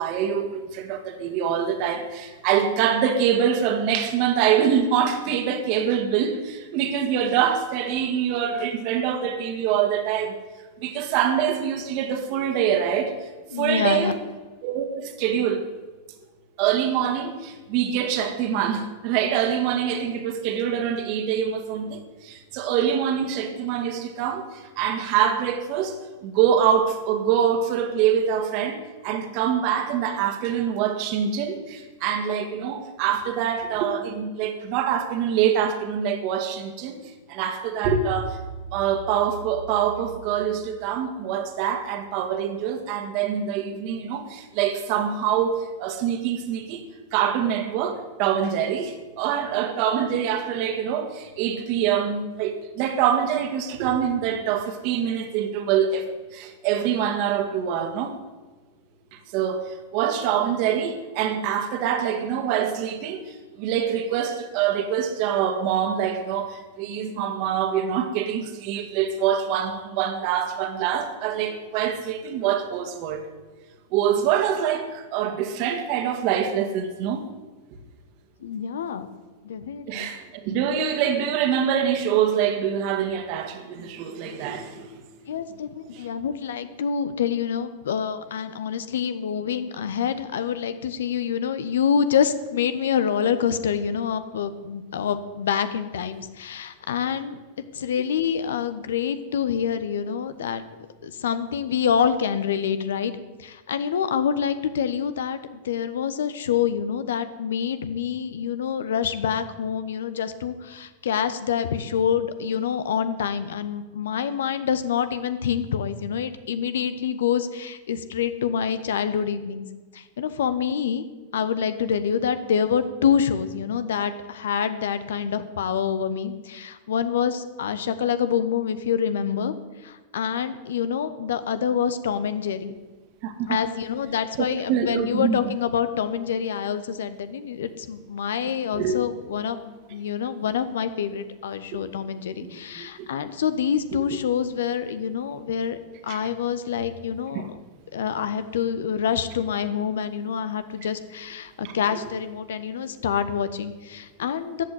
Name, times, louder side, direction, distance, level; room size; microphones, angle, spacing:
voice 1, 0.0-10.4 10.8-13.3 13.5-14.2 14.6-15.7 16.6-37.0 37.3-38.4 38.7-46.8 47.1-58.2 59.1-73.2 73.9-77.3 79.9-85.0 85.9-86.1 133.2-133.6 134.4-135.5 138.7-139.0 141.7-141.8 142.4-143.1 146.1-146.2 147.3-147.5, right 8 dB, 45° right, 2.0 m, -25 dB
voice 2, 13.5-14.1 78.4-79.1 79.4-80.1 85.3-97.4 97.7-100.6 101.0-103.1 103.4-105.4 105.6-119.7 119.9-121.0 121.3-129.5 129.8-132.8 133.5-139.6 139.9-145.8 146.0-147.6 147.9-154.6, left 8 dB, 60° left, 1.0 m, -26 dB
14.0 x 8.4 x 9.5 m
figure-of-eight pair, 90°, 0 cm